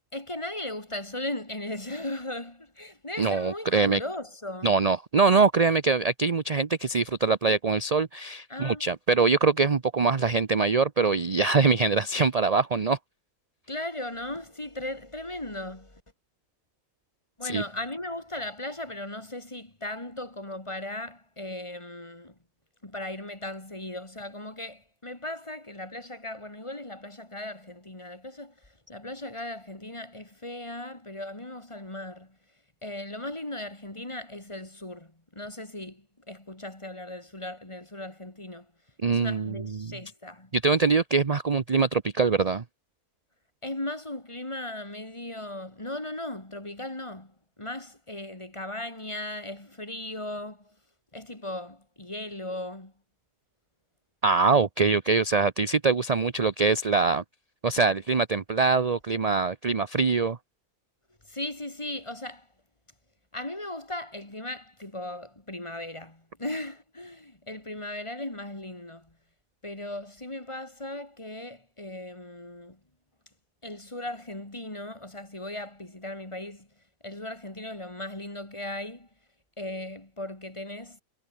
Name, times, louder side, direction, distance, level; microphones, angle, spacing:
voice 1, 0.1-4.8 8.5-8.9 13.7-16.0 17.4-22.4 22.8-32.4 32.8-38.7 39.1-40.5 43.6-50.8 51.1-52.9 61.2-62.5 63.3-69.2 69.6-72.8 73.6-76.7 77.0-79.1 79.6-81.0, left 1 dB, 20° left, 2.8 m, -37 dB
voice 2, 3.2-4.0 4.6-13.0 17.4-17.6 39.0-39.9 40.5-42.6 54.2-57.2 57.6-60.4, right 4 dB, 30° right, 0.8 m, -23 dB
omnidirectional pair, 1.5 m